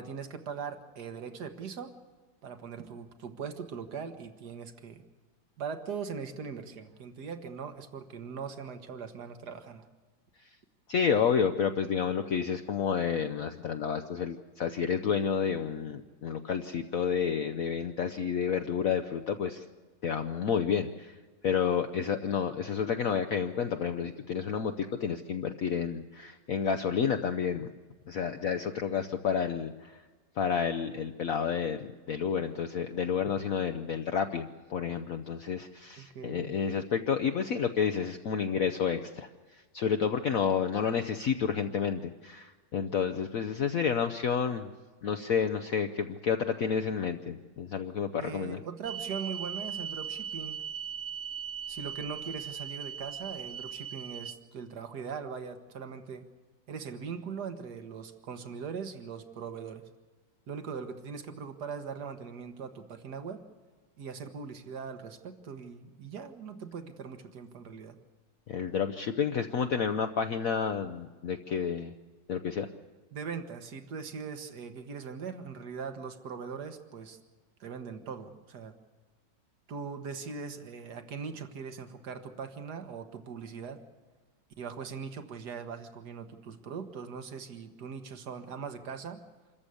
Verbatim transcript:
tienes que pagar eh, derecho de piso para poner tu, tu puesto, tu local, y tienes que... Para todo se necesita una inversión. Quien te diga que no es porque no se ha manchado las manos trabajando. Sí, obvio, pero pues digamos lo que dices como de las trasladabastos, el, o sea, si eres dueño de un, un localcito de, de ventas y de verdura, de fruta, pues te va muy bien. Pero esa, no, esa es otra que no había caído en cuenta. Por ejemplo, si tú tienes una motico, tienes que invertir en, en gasolina también. O sea, ya es otro gasto para el, para el, el pelado de- del Uber. Entonces, del Uber no, sino del, del Rappi, por ejemplo. Entonces, Ok. eh, en ese aspecto, y pues sí, lo que dices es como un ingreso extra. Sobre todo porque no, no lo necesito urgentemente. Entonces, pues esa sería una opción. No sé, no sé, ¿qué, qué otra tienes en mente? ¿Es algo que me puedas recomendar? Eh, otra opción muy buena es el dropshipping. Si lo que no quieres es salir de casa, el dropshipping es el trabajo ideal. Vaya, solamente eres el vínculo entre los consumidores y los proveedores. Lo único de lo que te tienes que preocupar es darle mantenimiento a tu página web y hacer publicidad al respecto y, y ya, no te puede quitar mucho tiempo en realidad. El dropshipping, que es como tener una página de que, de lo que sea. De venta, si tú decides eh, qué quieres vender, en realidad los proveedores pues te venden todo. O sea, tú decides eh, a qué nicho quieres enfocar tu página o tu publicidad y bajo ese nicho pues ya vas escogiendo tú tus productos. No sé si tu nicho son amas de casa,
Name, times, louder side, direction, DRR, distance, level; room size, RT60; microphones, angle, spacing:
voice 1, 0.0-1.9 2.4-5.0 5.6-9.9 36.0-36.6 48.2-50.6 51.7-56.3 56.7-59.9 60.5-63.4 64.0-68.0 73.1-77.2 77.6-78.8 79.7-83.8 84.6-89.2, right 6 dB, 65° right, 8 dB, 2.0 m, -40 dB
voice 2, 10.9-19.6 20.0-21.1 21.4-27.7 28.1-29.9 30.4-39.3 39.7-44.7 45.0-48.6 68.5-71.9 72.3-72.7, left 7 dB, 60° left, 6 dB, 1.1 m, -30 dB
sound 1, 48.8-54.3, right 8 dB, 45° right, 1.1 m, -39 dB
26.0 x 14.0 x 8.4 m, 1.3 s
omnidirectional pair, 1.9 m